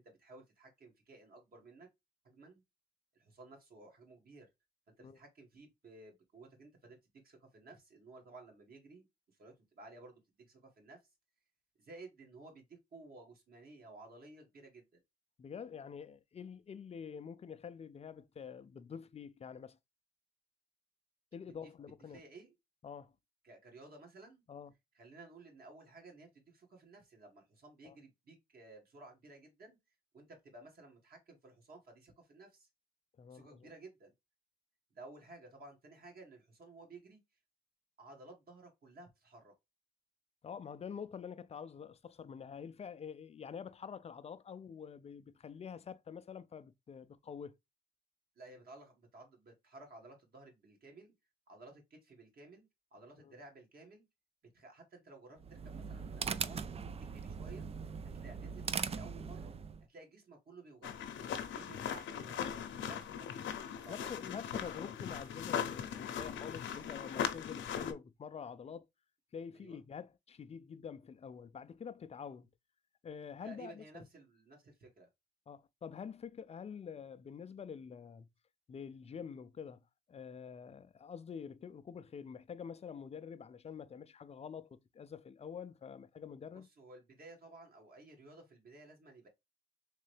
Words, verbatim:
أنت بتحاول تتحكم في كائن أكبر منك حجمًا، الحصان نفسه حجمه كبير، فأنت إمم. بتتحكم فيه ب بقوتك أنت، فده بتدّيك ثقة في النفس، إن هو طبعًا لمّا بيجري وسرعته بتبقى عالية برضه بتدّيك ثقة في النفس، زائد إن هو بيدّيك قوة جسمانية وعضلية كبيرة جدًا. بجد؟ يعني إيه ال إيه اللي ممكن يخلّي اللي هي بت بتضيف ليك يعني مثلًا؟ إيه الإضافة بتضيف اللي بتضيف ممكن ي ليّا إيه؟ آه. ك كرياضة مثلًا؟ آه. خلّينا نقول إن أول حاجة إن هي بتدّيك ثقة في النفس، لمّا الحصان آه. بيجري بيك بسرعة كبيرة جدًا، وأنت بتبقى مثلًا متحكم في الحصان، فدي ثقة في النفس، تمام، ثقة كبيرة مضبوط. جدًا. ده أول حاجة، طبعًا تاني حاجة إن الحصان وهو بيجري عضلات ضهرك كلّها بتتحرك. آه، ما هو دي النقطة اللي أنا كنت عاوز أستفسر منها، هي الف آآ يعني هي بتحرّك العضلات أو ب بتخلّيها ثابتة مثلًا فبت بتقويها؟ لأ، هي بتعلّق بتعض بتحرك عضلات الضهر بالكامل، عضلات الكتف بالكامل، عضلات إمم. الدراع بالكامل، بتخ حتى أنت لو جرّبت تركب مثلًا حصان وتيجي تجري بيه شوية، هتلاقي هتنزل تجري أول مرّة، هتلاقي جسمك كلّه بيوجعك، بتحس إن جسمك بيوجعك نفس نفس تجربتي مع الجيم في البداية خالص، أنت لمّا بتنزل الجيم وبتمرّن عضلات، تلاقي في أيوه. إجهاد شديد جدًا في الأول، بعد كده بتتعوّد. آآ هل بقى تقريبًا هي مثلًا نفس ال نفس الفكرة. آه، طب هل فك هل بالنسبة لل للgym وكده آآ، قصدي رك ركوب الخيل محتاجة مثلًا مدرب علشان ما تعملش حاجة غلط وتتأذى في الأول، فمحتاجة مدرب؟ بُص، هو البداية طبعًا أو أي رياضة في البداية لازمًا يبقى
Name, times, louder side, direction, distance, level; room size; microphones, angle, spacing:
voice 1, 0.0-1.9 2.2-2.6 3.1-4.5 4.9-7.0 7.2-11.0 11.8-15.0 21.4-21.7 22.1-22.5 23.4-24.4 24.9-29.8 30.1-32.7 33.3-34.1 34.9-37.2 38.0-39.5 48.4-51.1 51.5-52.7 52.9-54.0 54.5-57.7 58.0-59.6 59.9-61.0 61.5-63.3 63.8-64.7 69.5-69.8 73.4-75.1 86.5-89.3, right 2 dB, 50° right, 1.9 m, -55 dB
voice 2, 15.4-19.8 21.3-22.2 22.8-23.1 24.5-24.7 27.8-28.0 33.2-33.7 40.4-47.5 53.2-53.3 63.9-68.9 69.3-72.5 73.0-74.1 75.5-78.3 78.7-86.7, left 7 dB, 30° left, 0.4 m, -47 dB
sound 1, 55.4-59.8, right 6 dB, 30° right, 0.4 m, -40 dB
sound 2, 60.8-67.9, left 8 dB, 70° left, 0.7 m, -39 dB
3.7 x 3.2 x 3.2 m
cardioid pair, 90°, 20 cm